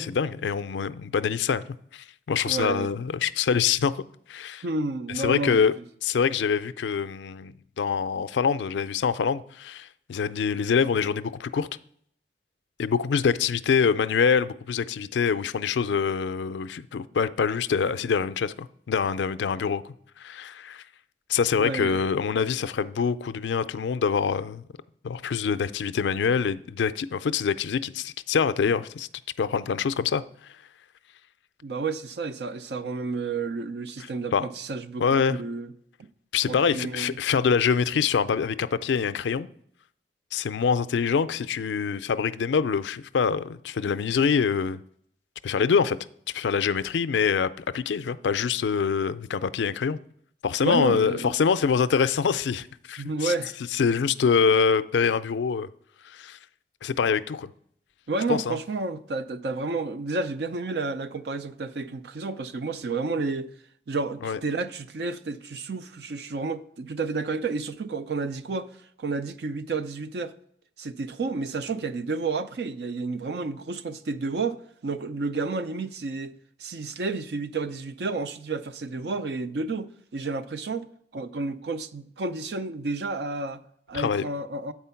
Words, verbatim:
C'est dingue et on on banalise ça, quoi. Moi, je trouve ça, Ouais. heu, je trouve ça hallucinant et Mmh, c'est non, vrai non, mais que c'est vrai que j'avais vu que, mmh, dans en Finlande, j'avais vu ça en Finlande, ils avaient des les élèves ont des journées beaucoup plus courtes et beaucoup plus d'activités, heu, manuelles, beaucoup plus d'activités où ils font des choses, heu, pas pas juste assis derrière une chaise, quoi, derrière un derrière un bureau, quoi. Ça, c'est vrai ouais. que, à mon avis, ça ferait beaucoup de bien à tout le monde d'avoir euh, d'avoir plus de- d'activités manuelles et d'acti- en fait, ces activités qui te, qui te servent d'ailleurs. Tu peux apprendre plein de choses comme ça. Bah ouais, c'est ça, et ça, et ça rend même euh, le, le système Enfin, d'apprentissage beaucoup ouais. plus, Puis c'est entre pareil, f- guillemets. f- faire de la géométrie sur un pa- avec un papier et un crayon, c'est moins intelligent que si tu fabriques des meubles. Ou je sais pas, tu fais de la menuiserie. euh, tu peux faire les deux en fait. Tu peux faire de la géométrie, mais app- appliquée, tu vois, pas juste euh, avec un papier et un crayon. Ouais, Forcément, non, mais euh, t'as- forcément, c'est moins intéressant si, ouais. si c'est juste euh, derrière un bureau. euh. C'est pareil avec tout, quoi. Ouais, Je non, pense, hein. franchement, t'as, t'as- t'as vraiment. Déjà, j'ai bien aimé la, la comparaison que t'as fait avec une prison parce que moi, c'est vraiment les. Genre, tu Ouais. t'es là, tu te lèves, t'es- tu souffles, je, je suis vraiment tout à fait d'accord avec toi. Et surtout, quand, qu'on a dit quoi? Qu'on a dit que huit heures dix-huit heures, c'était trop, mais sachant qu'il y a des devoirs après. Il y a, il y a une- vraiment une grosse quantité de devoirs. Donc, le gamin, limite, c'est. S'il se lève, il fait huit heures dix-huit heures, ensuite, il va faire ses devoirs et dodo. Et j'ai l'impression qu'on qu'on nous con- conditionne déjà à, à être Travail. un, un- un-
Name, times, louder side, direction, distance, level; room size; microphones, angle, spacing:
voice 1, 0.0-1.6 1.9-4.0 4.3-4.6 5.1-5.7 6.0-11.7 12.8-19.9 20.2-20.8 21.3-24.6 25.0-29.1 29.4-30.2 34.3-34.5 35.0-35.4 36.3-39.5 40.3-44.8 45.4-46.0 46.3-50.0 50.4-53.3 53.7-55.7 56.0-56.4 56.8-57.5 58.3-58.6 64.2-64.4 83.9-84.2, left 6 dB, 90° left, 0.4 m, -25 dB
voice 2, 2.5-2.9 4.6-5.6 21.6-22.0 31.6-35.7 36.0-36.1 36.5-37.2 50.6-51.3 53.0-53.6 58.1-63.5 63.9-68.7 69.0-70.3 70.8-80.9 81.1-84.7, right 3 dB, 70° right, 0.5 m, -31 dB
8.2 x 4.4 x 5.7 m
head